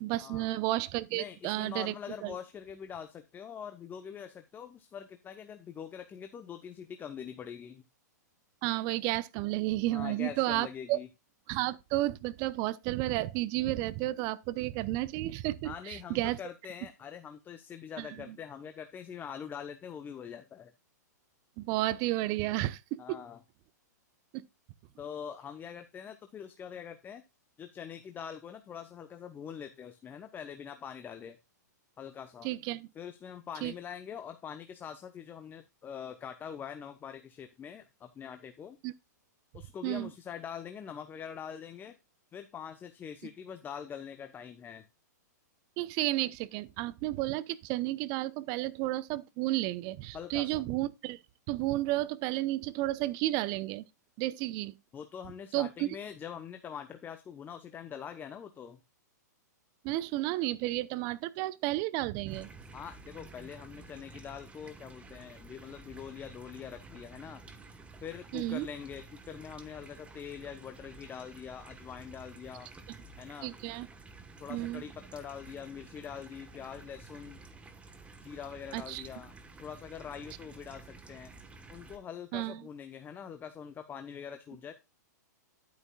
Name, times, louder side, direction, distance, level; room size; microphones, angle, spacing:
voice 1, 0.0-1.9 2.2-2.3 8.6-11.0 11.5-16.4 18.0-18.4 21.6-23.2 24.3-24.4 32.4-32.9 33.6-33.7 38.8-38.9 39.8-40.1 45.8-51.2 51.5-53.9 54.2-54.7 55.5-55.9 59.8-62.5 68.3-68.7 73.4-73.9 74.5-74.8 78.7-79.0 82.3-82.6, right 17 dB, 40° right, 0.7 m, -32 dB
voice 2, 1.1-7.8 9.9-11.1 15.6-20.7 23.0-23.4 25.0-27.2 27.6-31.4 32.0-32.5 33.0-38.8 39.5-41.9 42.3-44.9 50.1-50.6 54.9-58.8 62.7-67.4 68.0-72.7 73.2-73.5 74.4-77.4 78.2-79.3 79.6-81.4 81.7-84.7, left 8 dB, 20° left, 0.8 m, -44 dB
sound 1, 62.3-82.0, right 3 dB, 10° right, 1.4 m, -51 dB
11.0 x 9.3 x 2.3 m
hypercardioid pair, 115°, 10 cm